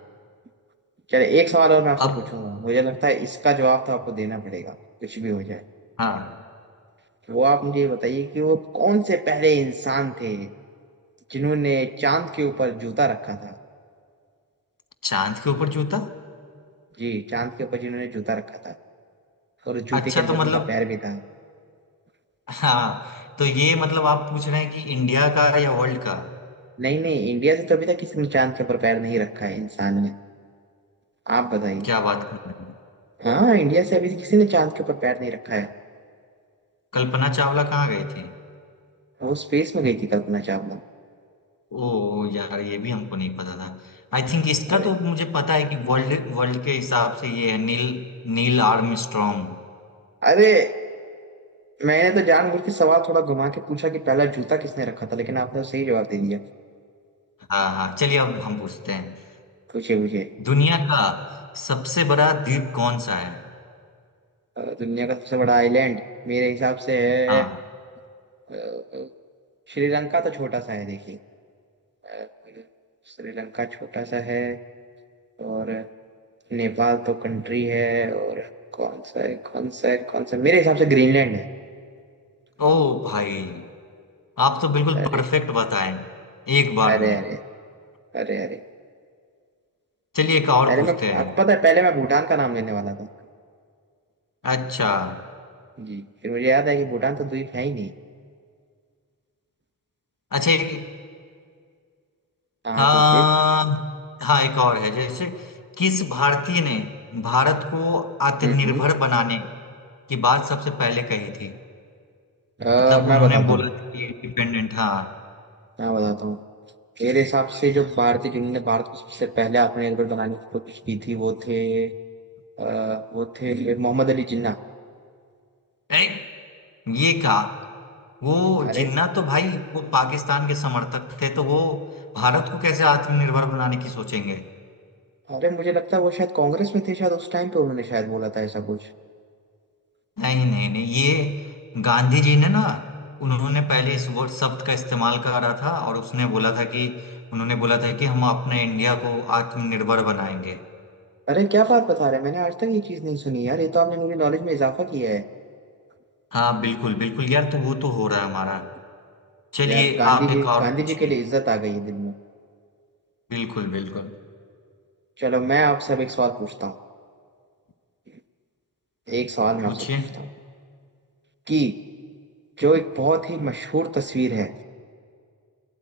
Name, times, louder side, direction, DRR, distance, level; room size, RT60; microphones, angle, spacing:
voice 1, 1.1-2.0 2.3-4.8 5.0-5.6 7.3-10.5 11.3-13.6 17.0-18.7 19.7-21.2 26.8-30.1 31.3-31.9 33.2-35.7 39.2-40.8 44.7-44.9 50.2-50.7 51.8-56.4 59.7-60.3 64.6-66.0 66.3-67.5 68.5-69.1 69.7-71.2 72.0-72.3 72.5-72.6 73.2-74.6 75.4-75.9 76.5-78.5 78.7-81.5 84.9-85.2 86.8-87.4 88.1-88.6 90.7-93.1 95.8-97.9 102.6-103.2 108.4-108.8 112.6-113.6 115.8-116.4 117.0-121.9 122.6-124.6 128.6-128.9 135.3-138.8 151.3-155.2 159.7-162.1 165.2-166.8 169.1-169.9 170.1-170.3 171.5-171.8 172.6-174.6, right 3 dB, 35° right, 13 dB, 0.9 m, -22 dB
voice 2, 6.0-6.3 15.0-16.1 19.9-20.7 22.5-26.3 31.8-32.7 36.9-38.3 41.7-43.8 44.1-49.6 57.5-59.2 60.4-61.3 61.5-63.4 67.3-67.6 82.6-83.6 84.4-86.1 86.5-87.2 90.1-91.3 94.4-95.2 100.3-100.8 102.7-103.9 104.2-105.4 105.8-109.5 110.1-111.6 112.9-115.1 125.9-126.3 126.9-127.6 128.2-131.8 132.1-134.5 140.2-141.4 141.7-142.9 143.2-150.6 156.3-158.7 159.5-161.1 163.3-164.1 169.7-170.1, left 4 dB, 75° left, 12 dB, 1.1 m, -22 dB
28.5 x 19.0 x 9.1 m, 2.2 s
wide cardioid pair, 40°, 34 cm